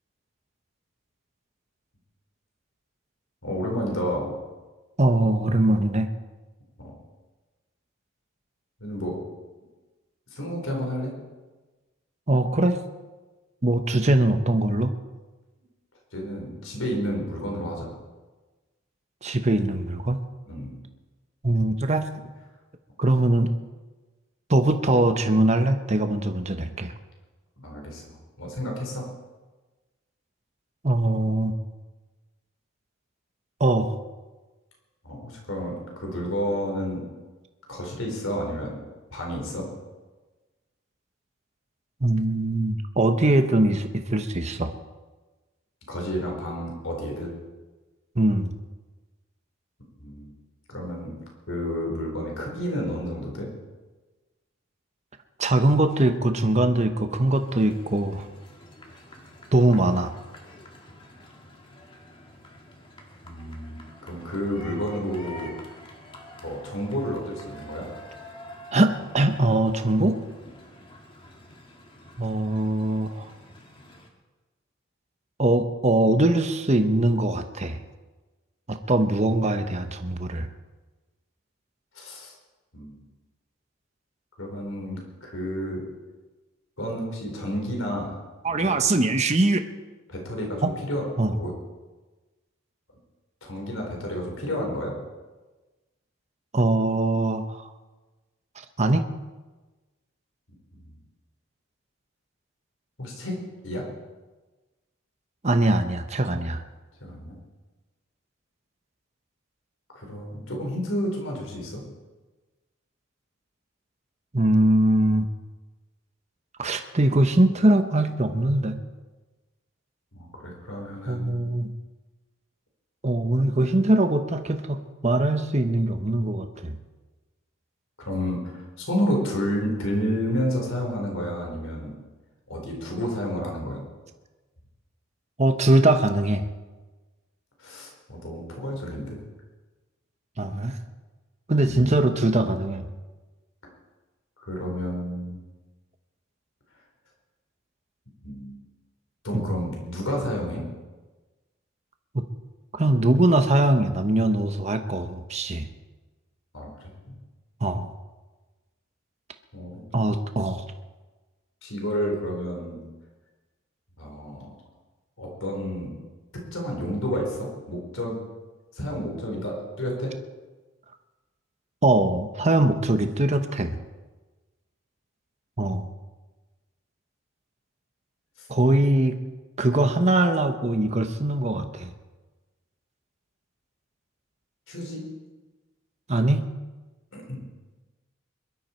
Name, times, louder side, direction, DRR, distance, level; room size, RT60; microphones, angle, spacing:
voice 1, 3.4-4.3 6.8-6.9 8.8-9.2 10.3-11.1 16.1-18.0 20.4-20.8 27.6-29.1 35.0-37.0 37.7-38.8 39.1-39.6 45.9-47.4 50.0-50.3 50.7-51.2 51.5-53.5 63.2-65.5 66.4-67.9 81.9-82.3 82.7-83.0 84.4-85.8 86.8-88.7 90.1-91.0 91.3-91.5 93.4-94.9 100.8-101.0 103.0-103.3 103.6-103.9 107.0-107.4 109.9-111.8 120.1-121.3 128.1-131.9 132.5-133.8 137.6-139.2 141.6-141.9 144.5-145.4 148.2-148.5 149.2-150.6 156.5-157.2 159.5-159.8 161.6-162.8 164.0-164.5 165.2-166.0 166.5-168.2 168.7-170.1 184.7-185.0 187.1-187.4, equal, 80° left, 1 dB, 4.2 m, -30 dB
voice 2, 5.0-6.1 12.3-12.8 13.6-14.9 19.2-20.2 21.4-22.1 23.0-23.5 24.5-26.9 30.8-31.5 33.6-33.9 42.0-44.7 48.2-48.5 55.4-58.3 59.5-60.1 68.7-70.2 72.2-73.2 75.4-77.8 78.7-80.5 88.4-89.6 90.6-90.7 91.2-91.3 96.5-97.7 98.8-99.1 105.4-106.6 114.3-115.3 116.6-118.8 121.1-121.7 123.0-126.8 135.4-136.5 140.4-140.8 141.5-142.9 149.3-149.5 152.1-152.2 152.8-155.7 157.6-157.9 159.9-160.6 171.8-173.8 175.6-175.9 178.5-179.1 179.6-181.9 186.1-186.5, right 1 dB, 35° right, 7 dB, 1.0 m, -22 dB
sound 1, 57.3-74.1, equal, 25° left, 1.9 m, -47 dB
22.5 x 12.5 x 4.5 m, 1.2 s
head